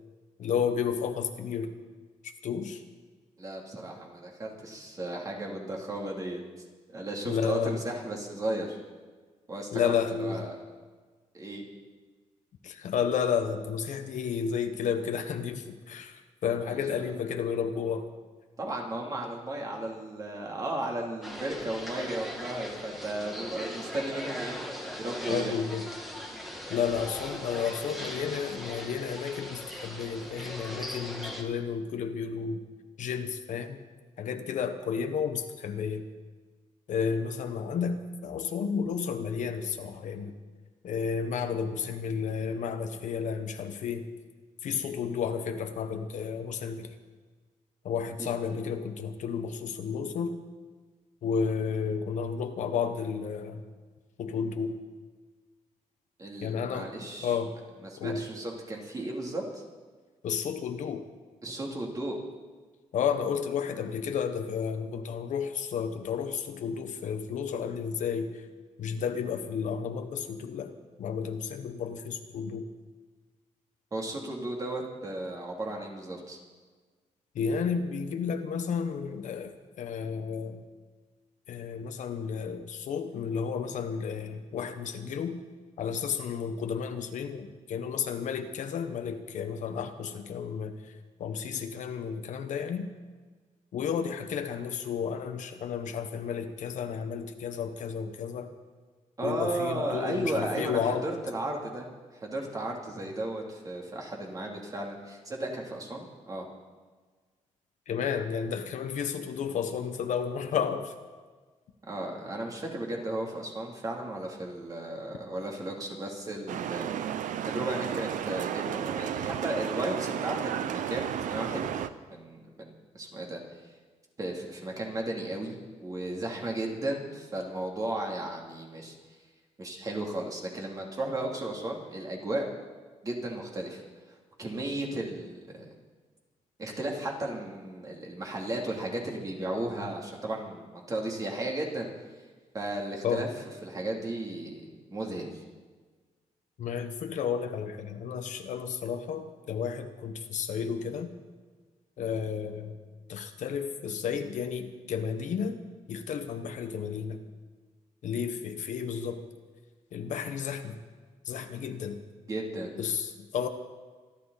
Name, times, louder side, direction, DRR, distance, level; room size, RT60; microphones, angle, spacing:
voice 1, 0.4-1.7 2.4-2.8 7.2-7.8 9.7-10.5 12.6-18.1 25.3-25.9 26.7-32.6 33.0-33.8 34.2-36.1 36.9-40.3 40.8-44.1 44.6-46.9 47.8-50.4 51.2-53.6 54.2-54.8 56.4-56.9 57.2-57.6 58.0-58.3 60.2-61.1 62.9-68.4 68.8-70.7 71.0-72.7 77.3-80.6 81.5-85.4 85.8-90.8 91.2-92.9 93.7-98.5 99.2-101.1 107.9-110.9 143.0-143.3 146.6-151.1 152.0-152.8 153.1-155.6 155.9-157.2 158.0-159.2 159.9-160.8 161.3-162.0 162.7-163.5, left 6 dB, 75° left, 7 dB, 1.3 m, -32 dB
voice 2, 3.4-6.4 6.9-8.8 9.5-10.6 11.3-11.6 16.6-17.0 18.6-24.6 25.0-25.6 48.2-48.3 56.2-57.4 57.8-59.6 61.4-62.2 73.9-76.4 99.2-101.9 102.2-106.5 111.9-116.9 117.4-121.7 122.1-123.4 124.2-128.9 129.6-132.4 133.0-133.8 134.4-135.5 136.6-141.9 142.5-143.3 143.6-145.4 162.3-162.7, right 1 dB, 25° right, -1 dB, 3.0 m, -35 dB
sound 1, 21.2-31.4, left 1 dB, ahead, 2.2 m, -39 dB
sound 2, 116.5-121.9, right 9 dB, 85° right, 0.7 m, -33 dB
26.0 x 12.0 x 4.2 m, 1.4 s
wide cardioid pair, 150°, 13 cm